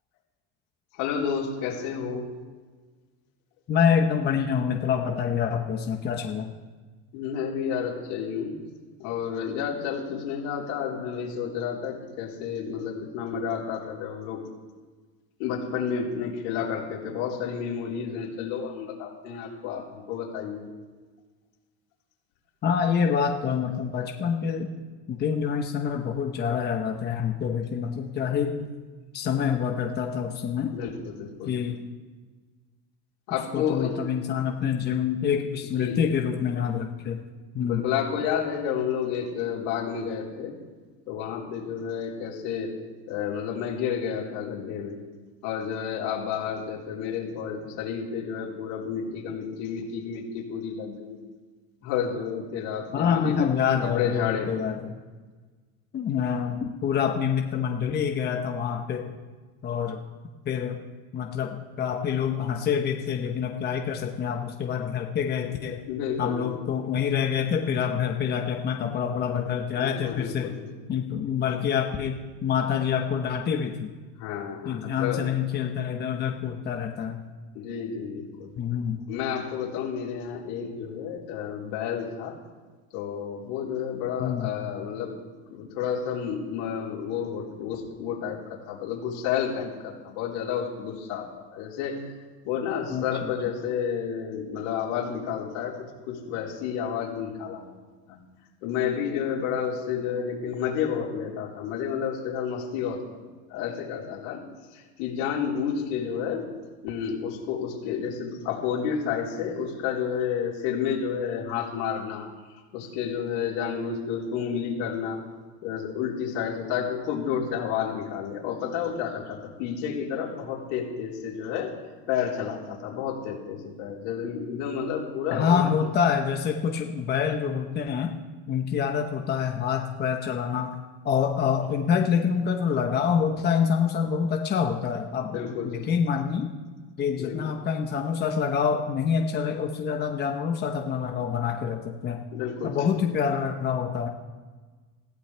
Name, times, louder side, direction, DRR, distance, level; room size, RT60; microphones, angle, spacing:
voice 1, 0.9-2.3 7.1-8.6 9.0-14.4 15.4-20.7 30.7-31.6 33.3-34.0 35.8-36.1 37.7-40.5 41.1-42.7 43.1-45.0 45.4-51.2 51.8-53.4 53.8-54.7 65.9-66.5 69.7-70.7 74.2-75.2 77.5-78.5 79.1-82.4 82.9-85.1 85.5-92.1 92.4-95.7 96.1-97.6 98.1-98.2 98.6-103.2 103.5-104.4 104.7-106.5 106.8-112.3 112.7-115.2 115.6-121.7 122.1-125.7 135.3-135.7 137.2-137.4 142.3-142.9, left 7 dB, 85° left, -3 dB, 4.1 m, -30 dB
voice 2, 3.7-6.5 22.6-24.7 25.1-28.7 29.1-30.8 31.5-31.8 33.5-37.2 37.5-37.8 52.9-55.0 55.9-59.1 59.6-60.0 60.5-60.8 61.1-65.8 66.2-70.5 70.9-73.9 74.6-77.2 78.6-79.0 84.2-84.5 92.9-93.3 125.3-128.1 128.5-130.7 131.0-135.4 135.6-136.5 137.0-142.2 142.6-144.1, left 7 dB, 30° left, 3 dB, 1.0 m, -26 dB
21.0 x 15.0 x 3.4 m, 1.4 s
cardioid pair, 150°, 35 cm